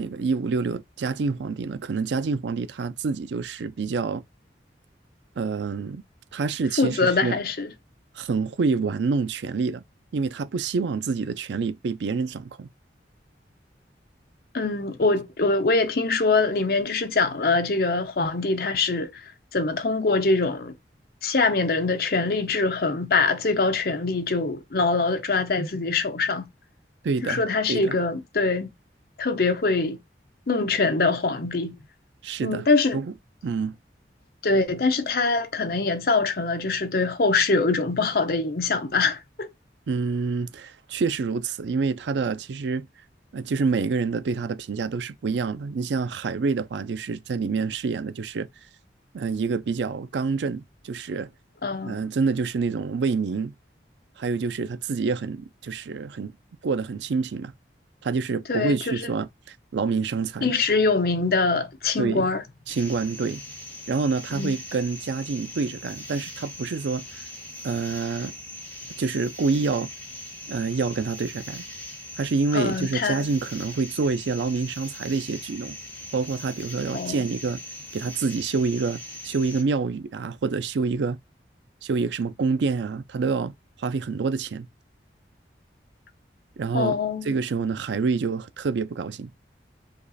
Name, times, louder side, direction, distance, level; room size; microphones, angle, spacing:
voice 1, 0.0-4.2 5.4-6.0 6.3-7.4 8.2-9.8 10.1-12.7 27.0-27.4 27.7-28.0 32.2-32.7 32.9-33.1 33.4-33.8 39.9-42.9 43.3-48.5 49.1-51.3 51.8-53.5 54.2-56.3 56.6-57.5 58.0-60.5 62.0-62.3 62.7-63.4 63.9-67.2 67.6-68.3 69.0-69.9 70.5-71.7 72.2-75.8 76.1-77.6 77.9-81.2 81.8-84.7 86.6-87.0 87.2-89.3, right 4 dB, 80° right, 0.4 m, -27 dB
voice 2, 6.8-7.7 14.5-19.2 19.5-20.7 21.2-26.5 27.2-28.7 29.2-30.0 30.5-31.8 32.4-33.0 34.4-39.5 51.6-52.0 58.5-59.0 60.4-62.4 64.3-64.5 72.5-73.3 76.9-77.2 86.7-87.3, left 3 dB, 55° left, 0.7 m, -23 dB
sound 1, 62.7-79.6, left 1 dB, 10° left, 1.0 m, -40 dB
5.2 x 2.4 x 4.0 m
head